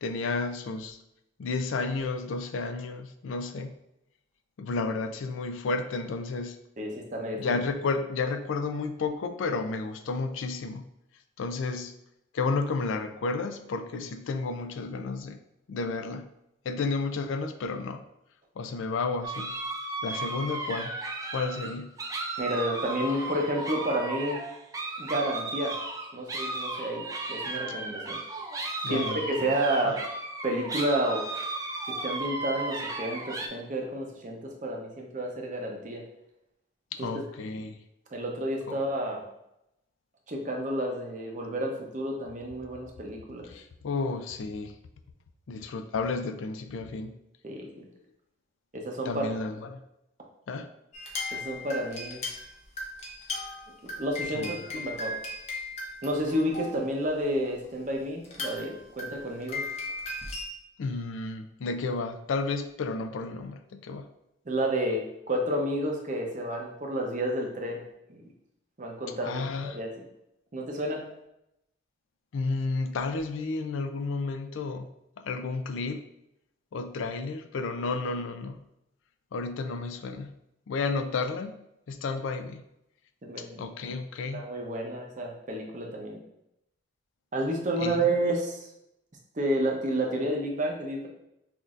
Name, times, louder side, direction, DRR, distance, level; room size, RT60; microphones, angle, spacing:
voice 1, 0.0-1.0 1.4-3.7 4.6-6.6 7.4-10.8 11.4-11.9 12.3-15.4 15.7-16.3 16.7-18.0 18.6-19.5 20.0-20.9 21.3-21.9 28.8-29.5 29.8-29.9 36.9-37.8 38.7-38.8 43.5-44.7 45.5-47.2 49.1-49.8 50.5-50.7 54.3-54.7 60.8-64.1 69.2-69.8 72.3-74.9 75.2-76.0 76.7-78.6 79.3-80.3 80.7-81.6 81.9-82.6 83.6-84.4 87.8-88.0, left 3 dB, 85° left, 7 dB, 0.4 m, -32 dB
voice 2, 6.8-7.5 22.4-24.4 25.0-25.8 26.1-28.2 28.9-30.1 30.4-31.3 31.9-36.0 37.0-37.1 38.1-39.2 40.3-43.5 47.4-47.9 48.7-49.2 51.3-52.2 54.0-55.1 56.0-59.6 64.5-65.0 65.3-67.8 68.1-68.2 68.8-69.9 70.5-71.0 83.2-83.7 84.3-86.2 87.3-88.7 89.3-91.1, right 1 dB, 40° right, 0 dB, 0.7 m, -30 dB
sound 1, 19.2-33.5, right 2 dB, 15° right, 0.3 m, -35 dB
sound 2, 50.9-57.0 57.6-57.7 58.2-60.5, left 2 dB, 35° left, 0.7 m, -37 dB
5.8 x 2.6 x 2.4 m, 0.84 s
head